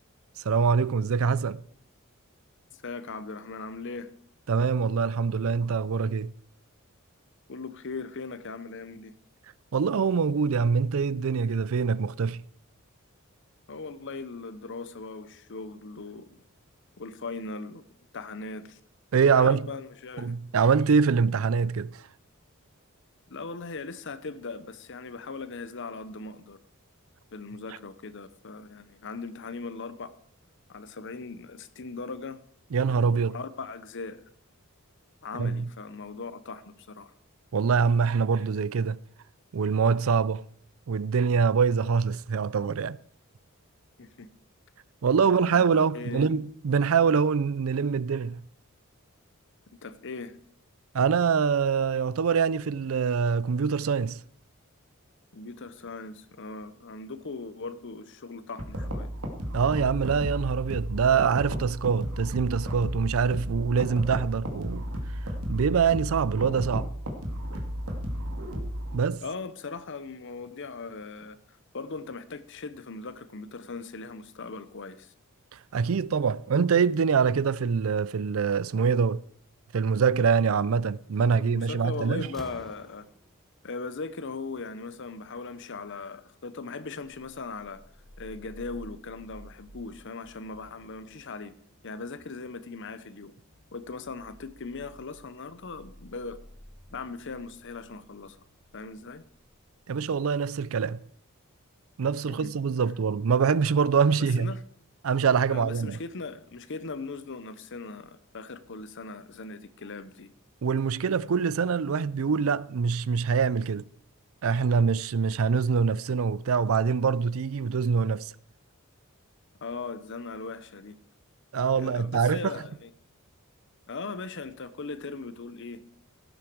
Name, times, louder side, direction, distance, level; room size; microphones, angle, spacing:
voice 1, 0.4-1.6 4.5-6.3 9.7-12.4 19.1-19.6 20.2-22.0 32.7-33.4 35.4-35.6 37.5-39.0 39.5-40.4 40.9-43.0 45.0-48.4 50.9-54.2 59.5-64.9 65.5-66.9 68.9-69.2 75.7-79.2 79.7-82.3 99.9-101.0 102.0-104.5 105.0-106.0 110.6-113.9 114.4-118.3 121.5-122.4, right 6 dB, 65° right, 0.4 m, -24 dB
voice 2, 2.7-4.1 7.5-9.1 13.7-16.4 17.0-17.8 18.1-18.8 19.3-20.3 23.3-26.6 27.3-30.1 30.7-32.4 33.0-34.2 35.2-37.1 44.0-44.3 45.2-46.3 49.8-50.4 55.3-59.1 69.2-75.1 81.4-83.0 83.6-87.8 88.2-91.5 91.8-93.3 93.7-96.4 96.9-98.4 98.7-99.2 102.3-102.5 104.2-104.6 105.5-110.3 119.6-121.0 121.7-122.9 123.9-125.8, left 4 dB, 60° left, 0.8 m, -39 dB
sound 1, 58.6-69.0, equal, 85° right, 2.6 m, -34 dB
Slam, 80.9-81.2 81.6-83.5, equal, ahead, 0.6 m, -48 dB
sound 2, 87.0-99.6, equal, 35° right, 3.5 m, -54 dB
16.5 x 9.1 x 4.6 m
head